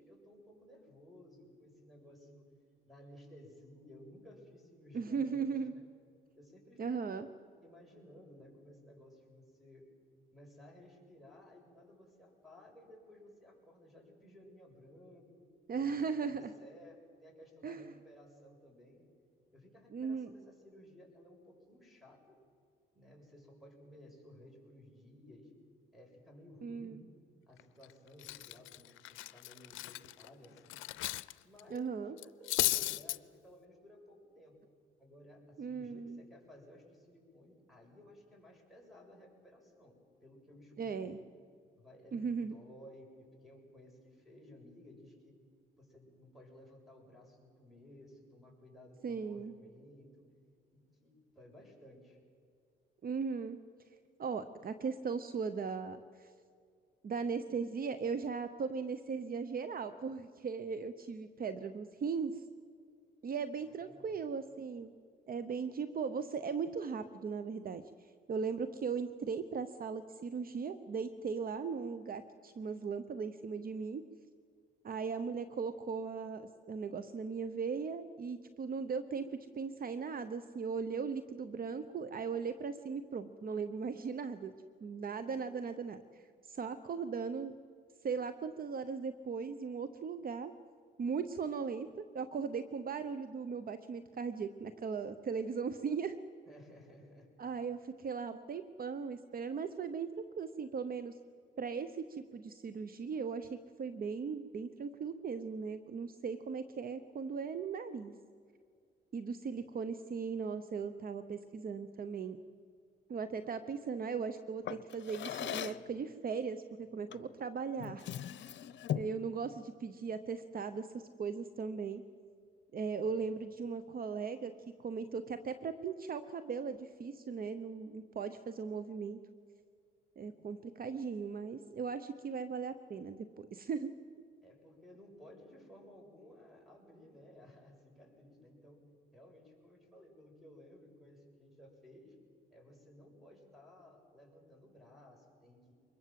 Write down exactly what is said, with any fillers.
Eu tô um pouco nervoso com esse negócio da anestesia. Eu nunca fiz cirurgia médica. Eu sempre Aham. fico imaginando, né, como esse negócio de você começar a respirar, aí do nada você apaga e depois você acorda já de pijaminha branco, tá tudo certo. Tem a questão da recuperação também. Eu vi que a recuperação Uhum. dessa cirurgia ela é um pouquinho chata, né? Você só pode comer sorvete por uns dias, é, fica meio ruim Hum. a situação inicial, tem que você ficar meio preocupado assim. Mas no fim Aham. tá tranquilo, né? Assim, pelo menos dura pouco tempo. Agora, a cirurgia que você Hum. quer fazer, eu acho do silicone, aí eu acho que é mais pesado a recuperação. Pelo que eu É. escuto, vai, é, dói. E quem eu conheço que fez, de amiga, diz que você não pode levantar o braço no começo, tomar cuidado com o Sim. movimento, e que dói bastante. Uhum. Ó, a questão sua da, da anestesia, eu já tomei anestesia geral, porque eu tive pedra nos rins e é bem Nossa, não. tranquilo, assim. É bem de boa. Você é muito rápido, na verdade. Eu lembro que eu entrei para a sala de cirurgia, deitei lá num lugar que tinha umas lâmpadas em cima de mim. Aí a mulher colocou a- o negócio na minha veia e, tipo, não deu tempo de pensar em nada, assim. Eu olhei o líquido branco, aí eu olhei pra cima e pronto, não lembro mais de nada. Tipo, nada, nada, nada, nada. Só acordando, sei lá quantas horas depois, em um outro lugar, muito sonolenta. Eu acordei com o barulho do meu batimento cardíaco naquela televisãozinha. Aí eu fiquei lá um tempão esperando, mas foi bem tranquilo, assim, pelo menos para esse tipo de cirurgia, eu achei que foi bem, bem tranquilo mesmo, né? Não sei como é que é quando é no nariz. E do silicone, sim, nossa, eu tava pesquisando também. Eu até tava pensando, ah, eu acho que eu vou ter que fazer isso em época de férias, porque como é que eu vou trabalhar? Eu não gosto de pedir atestado, essas coisas também. É, eu lembro de uma colega que comentou que até para pentear o cabelo é difícil, né? Não, não pode fazer o movimento. É complicadinho, mas eu acho que vai valer a pena depois. É porque não pode de forma alguma abrir, né, a cicatriz, né? Então, realmente, como eu te falei, pelo que eu lembro, e conheço quem já fez, é você não pode estar levantando o braço, tem que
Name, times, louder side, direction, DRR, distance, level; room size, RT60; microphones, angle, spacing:
voice 1, 0.0-2.4 2.9-5.8 6.3-7.3 7.6-9.9 10.3-15.5 15.8-19.1 19.5-22.4 22.9-25.5 25.9-27.1 27.5-30.9 31.4-31.9 32.2-34.6 35.0-39.9 40.2-41.2 41.8-45.3 45.8-50.1 50.7-52.2 63.6-64.2 96.5-97.3 123.0-123.3 134.4-138.9 139.1-142.2 142.5-145.7, left 1 dB, ahead, 1 dB, 7.2 m, -57 dB
voice 2, 4.9-5.8 6.8-7.3 15.7-16.5 17.6-17.8 19.9-20.3 26.6-27.0 31.7-32.2 35.6-36.2 40.8-41.2 42.1-42.5 49.0-49.5 53.0-53.6 54.2-56.3 57.0-62.4 63.2-64.9 65.3-67.8 68.3-74.0 74.8-84.5 84.8-87.6 88.0-90.5 91.0-96.2 97.4-101.2 101.6-108.1 109.1-112.4 113.1-118.1 118.9-122.0 122.7-124.5 124.8-129.2 130.2-133.9, right 5 dB, 45° right, 12 dB, 0.9 m, -38 dB
Cutlery silverware, 27.6-27.9 28.2-31.3 31.6-31.8 32.2-33.2, left 17 dB, 85° left, 0.6 m, -35 dB
Drawer open or close, 114.6-115.9 117.1-117.3 117.7-119.2, left 10 dB, 65° left, 0.8 m, -39 dB
24.5 x 21.5 x 7.7 m, 2.3 s
cardioid pair, 90°, 20 cm